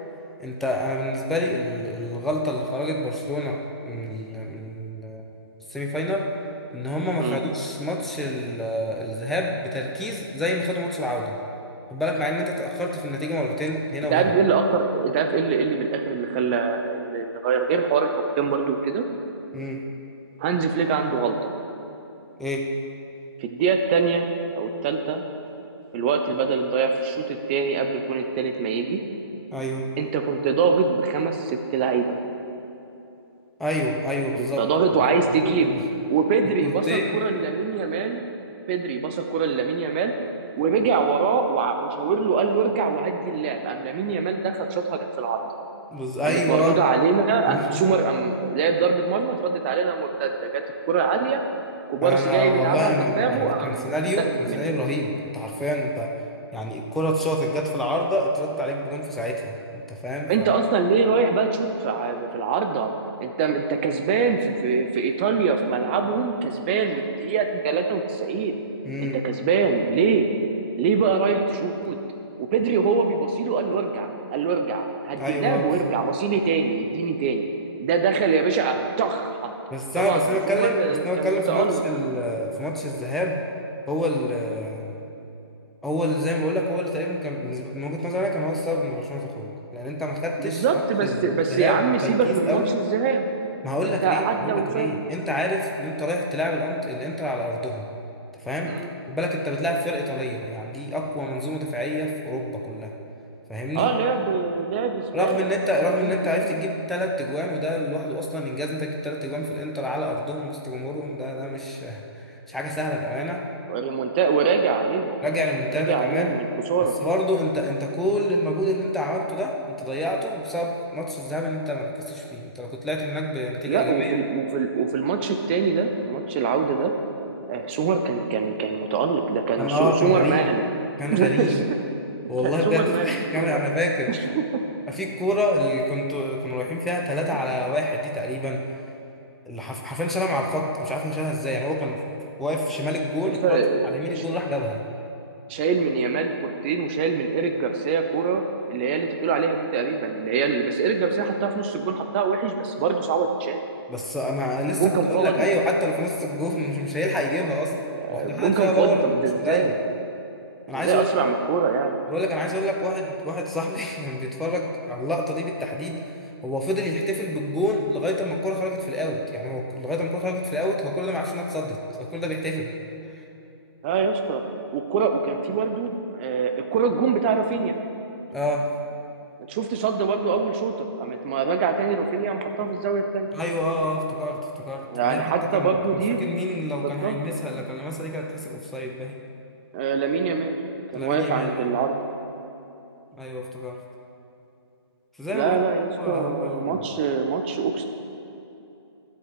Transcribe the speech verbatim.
انت انا بالنسبه لي ال- الغلطه اللي خرجت برشلونه من ال- من ال- السيمي فاينال ان هم ما امم خدوش ماتش ال- الذهاب بتركيز زي ما خدوا ماتش العوده. خد بالك، مع ان انت اتاخرت في النتيجه مرتين هنا انت عارف وهنا. ايه اللي اخر انت عارف ايه اللي, إيه اللي في الاخر اللي خلى اللي اللي غير غير حوار الحكام برضو وكده. امم هانز فليك عنده غلطه ايه؟ في الدقيقه الثانيه او الثالثه، في الوقت البدل الضايع في الشوط الثاني قبل الجون الثالث ما يجي. ايوه، انت كنت ضاغط بخمس ست لعيبه، ايوه، ايوه، انت بالظبط. ضاغط وعايز تجيب، وبيدري بص الكره وكنت لامين يامال. بيدري بص الكره لامين يامال ورجع وراه وع- وشاور له قال له ارجع وهدي اللعب، قام لامين يامال دخل شاطها جت في العارضه، بز... قامت مردوده ايوه. علينا، قام سومر قام لعب ضربه مرمى اتردت علينا مرتده، جت الكره عاليه، كوبارسي انا جاي بيلعبها والله ما... بدماغه يعني كان قام سيناريو كان دخلت فينا. سيناريو رهيب. انت حرفيا انت يعني الكرة اتشاطت جت في العارضة اترد عليك بجون في ساعتها، انت فاهم؟ ف انت اصلا ليه رايح بقى تشوط في ع- في العارضه؟ انت انت كسبان في, في, في ايطاليا في ملعبهم، كسبان من الدقيقه ثلاثة وتسعين، انت امم كسبان ليه؟ ليه بقى رايح تشوط؟ وبيدري وهو بيبصيله قال له ارجع، قال له ارجع هدي اللعب ايوه، وارجع بصيلي تاني اديني تاني. ده دخل يا باشا قام طخ حط. بس انا بس طبعا انا بتكلم بس سومر انا كان بتكلم في ماتش متألق. ال... في ماتش الذهاب. هو ال... هو اللي زي ما بقول لك، هو اللي تقريبا كان بالنسبة- من وجهة نظري أنا كان هو السبب ان برشلونة تخرج، لان انت ما خدتش بالظبط، ماتش بس بس يا الذهاب عم سيبك بتركيز من ماتش قوي. الذهاب، ما هقول انت لك ليه عدى هقول لك وفات. ليه انت عارف ان انت رايح تلعب الأنت... الانتر على ارضهم، انت فاهم؟ خد بالك انت بتلعب فرقه ايطاليه، يعني دي اقوى منظومه دفاعيه في اوروبا كلها، اه فاهمني؟ لعب لعب رغم ان سباق انت رغم ان انت عرفت تجيب ثلاث اجوان، وده لوحده اصلا انجاز. انت تجيب ثلاث اجوان في الانتر على ارضهم وسط جمهورهم، ده ده مش مش حاجه سهله بامانه. ريمونتا وراجع عليهم، راجع للمنتدى راجع عليهم من كمان. بس الخساره. برضه انت انت كل المجهود اللي انت عملته ده انت ضيعته بسبب ماتش الذهاب اللي انت ما ركزتش فيه. انت لو كنت طلعت هناك بنتيجه لا وفي ايجابيه. ال- وفي ال- وفي الماتش التاني ده، ماتش العوده ده، آه، سومر كان كان كان متألق، ده كان كان سو- اه كان سومر غريب. مان. كان غريب كان والله سومر بجد. مان. كان انا فاكر في الكوره اللي كنت كنا رايحين فيها ثلاثة على واحد دي تقريبا، اللي حرف- حرفيا شالها على الخط، مش عارف شالها ازاي. يعني هو كان واقف شمال الجول، الكوره جت على يمين الجول راح جابها. شايل من يامال كورتين، وشايل من ايريك جارسيا كوره اللي هي اللي انت بتقول عليها دي تقريبا، اللي هي اللي بس ايريك جارسيا حطها في نص الجون، حطها وحش بس برضه صعبه تتشال. بس انا الجون لسه كنت كان اقول لك فاضي، ايوه، حتى لو في نص الجول مش مش هيلحق يجيبها اصلا. راح دخلت الجون كان فيها فاضي، باور طب ده مش ازاي؟ طبيعي. انا عايز ازاي اقول اسرع من الكوره يعني؟ بقول لك انا عايز اقول لك واحد واحد صاحبي كان بيتفرج على اللقطه دي بالتحديد. هو فضل يحتفل بالجون لغايه ما الكوره خرجت في الاوت. يعني هو لغايه ما الكوره خرجت في الاوت هو كل ده ما عرفش انها اتصدت، هو كل ده بيحتفل. اه يا اسطى، والكرة وكان في برضه آه الكرة الجون بتاع رافينيا، اه، شفت صد برضه اول شوطه، قامت ما رجع تاني رافينيا قام حطها في الزاويه التانيه. ايوه، اه، اه، افتكرت افتكرت يعني بعدين حتى حتى برضه كان مش دي فاكر مين لو كان بالظبط. هيلمسها، اللي كان لمسها دي كانت تحسب اوفسايد باين. آه لامين يامال كان لامين واقف عند يامال. العرض. ايوه افتكرت. زي ما لا بقول لا يا هو اسطى، هو ال... ماتش ماتش اقسم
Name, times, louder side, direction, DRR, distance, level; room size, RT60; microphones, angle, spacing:
voice 1, 0.4-5.2 5.7-6.3 6.7-11.4 11.9-14.3 19.5-19.8 22.4-22.7 29.5-29.9 33.6-34.7 35.4-35.8 36.6-37.2 45.9-46.8 47.5-47.8 52.0-56.2 56.5-60.5 68.8-69.2 75.1-75.9 79.7-83.4 83.9-84.9 85.8-90.6 91.0-92.7 93.6-97.9 98.4-98.8 99.1-102.9 103.5-104.0 105.1-113.5 115.2-116.4 117.0-124.1 129.6-130.5 131.0-131.6 132.3-134.3 134.9-138.7 139.5-144.8 153.9-157.8 158.1-159.7 160.7-161.1 162.1-166.1 166.4-172.7 178.3-178.7 183.3-189.2 190.9-191.7 193.2-193.8 195.2-195.6 196.0-196.8, equal, ahead, 0 dB, 0.8 m, -27 dB
voice 2, 14.1-19.0 20.4-21.3 23.4-24.3 24.6-25.2 25.9-29.0 30.0-32.2 34.4-35.7 36.1-38.2 38.7-40.1 40.6-45.4 46.2-50.6 50.9-51.4 51.9-54.7 60.3-62.9 63.2-68.6 69.0-70.3 70.8-72.0 72.4-77.5 77.8-79.5 79.9-81.8 90.4-93.3 93.8-94.9 98.7-98.9 103.7-105.5 106.0-106.5 113.7-115.1 115.7-116.9 123.7-126.9 127.5-130.6 131.1-131.6 132.2-133.6 134.1-134.6 143.4-143.8 144.1-144.2 145.5-153.6 154.7-155.5 158.1-159.7 160.7-162.0 173.8-174.4 174.7-177.8 179.5-183.3 184.9-186.2 186.8-187.2 189.7-190.6 190.9-192.0 195.3-197.8, right 5 dB, 25° right, 6 dB, 0.9 m, -23 dB
12.0 x 8.1 x 7.5 m, 2.8 s
figure-of-eight pair, 150°, 14 cm